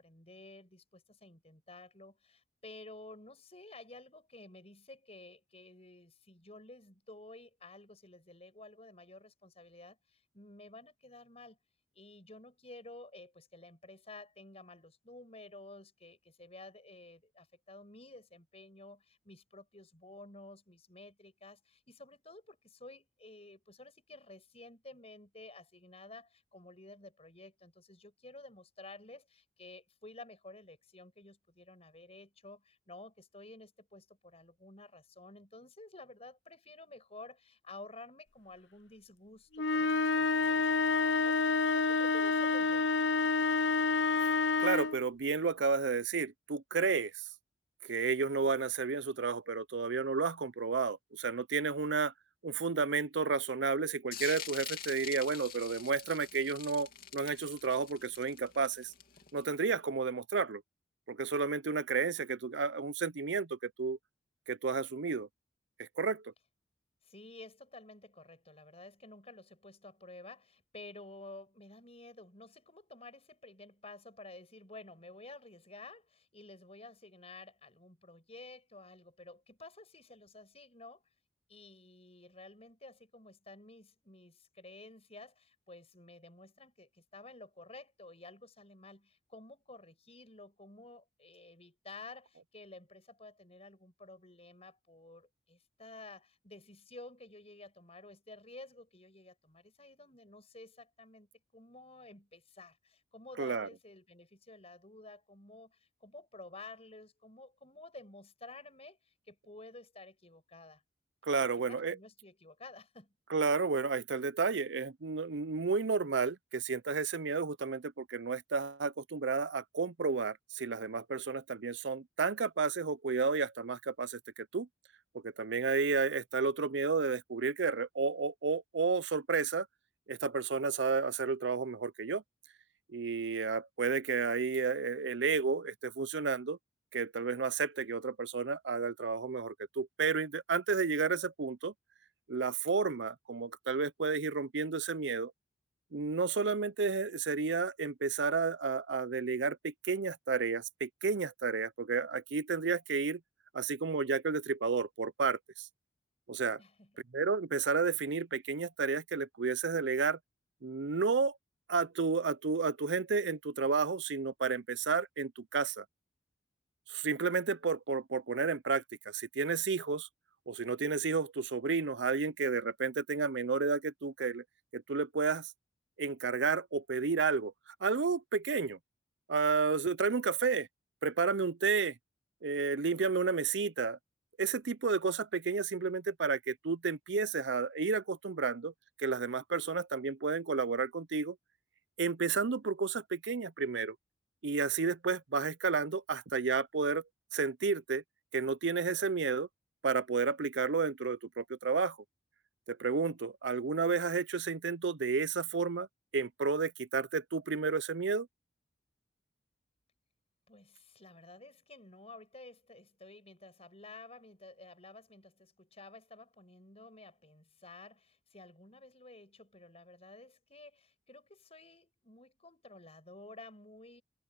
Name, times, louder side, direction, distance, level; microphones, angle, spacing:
voice 1, 0.0-11.6 11.9-42.8 67.0-81.0 81.5-110.8 111.7-113.1 156.6-157.0 210.5-224.0, left 2 dB, 35° left, 7.7 m, -52 dB
sound 1, 39.6-45.0, left 4 dB, 80° left, 0.7 m, -28 dB
voice 2, 44.6-47.1 47.9-52.1 52.4-58.9 59.3-60.6 61.1-64.0 64.5-65.3 65.8-66.3 103.4-103.7 111.3-112.0 113.3-124.7 125.2-129.7 130.1-132.2 132.9-136.6 136.9-141.7 142.3-145.3 145.9-153.2 153.5-155.7 156.3-156.6 157.1-160.2 160.6-161.4 161.7-165.8 166.9-170.1 170.5-174.4 174.7-175.5 176.0-177.5 177.8-178.8 179.3-180.7 181.0-181.9 182.4-184.0 184.4-188.7 189.0-191.4 192.0-194.0 194.4-197.0 197.3-198.0 198.3-199.5 199.8-202.0 202.7-205.9 206.1-208.3, right 5 dB, 85° right, 0.7 m, -31 dB
tiny sizzle, 54.1-59.4, left 9 dB, 55° left, 2.7 m, -45 dB
head